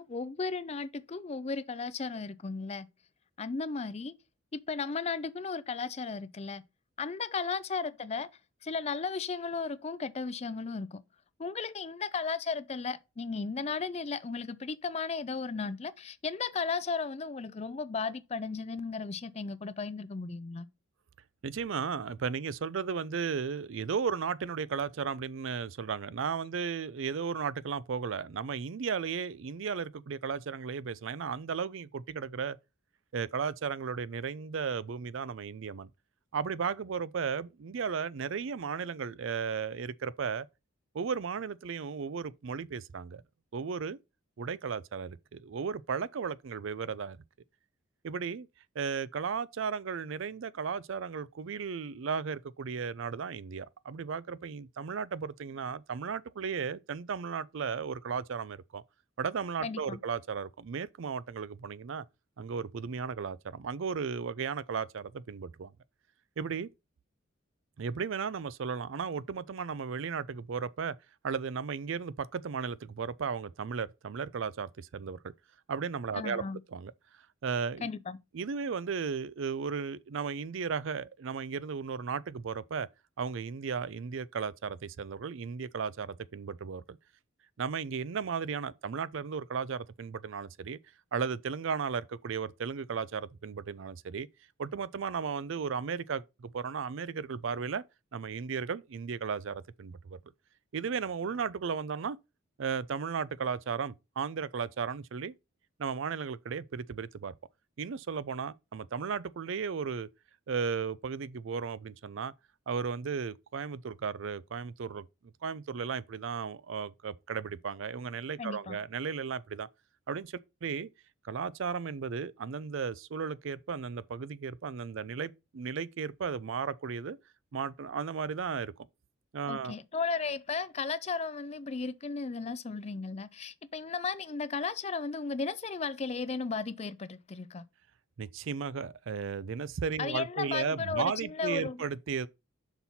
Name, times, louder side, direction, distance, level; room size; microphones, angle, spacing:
voice 1, 0.0-2.9 3.4-4.1 4.5-6.6 7.0-8.3 8.6-11.0 11.4-20.7 59.6-60.0 76.2-76.6 77.8-78.2 118.4-118.8 129.5-137.6 140.0-141.8, left 4 dB, 30° left, 0.4 m, -35 dB
voice 2, 21.4-32.6 33.1-35.9 36.3-40.5 40.9-43.2 43.5-44.0 44.4-47.2 48.0-48.5 48.8-58.8 59.2-62.0 62.4-65.7 66.4-66.7 67.8-70.9 71.2-75.2 75.7-76.4 76.7-76.9 77.4-77.9 78.3-82.9 83.2-87.0 87.6-90.8 91.1-94.3 94.6-97.8 98.1-100.2 100.7-102.2 102.6-105.3 105.8-107.3 107.8-110.1 110.5-112.3 112.7-115.1 115.4-119.7 120.1-120.9 121.2-127.2 127.5-128.7 129.3-129.8 138.2-142.3, right 6 dB, 65° right, 0.4 m, -35 dB
6.0 x 4.2 x 5.5 m
head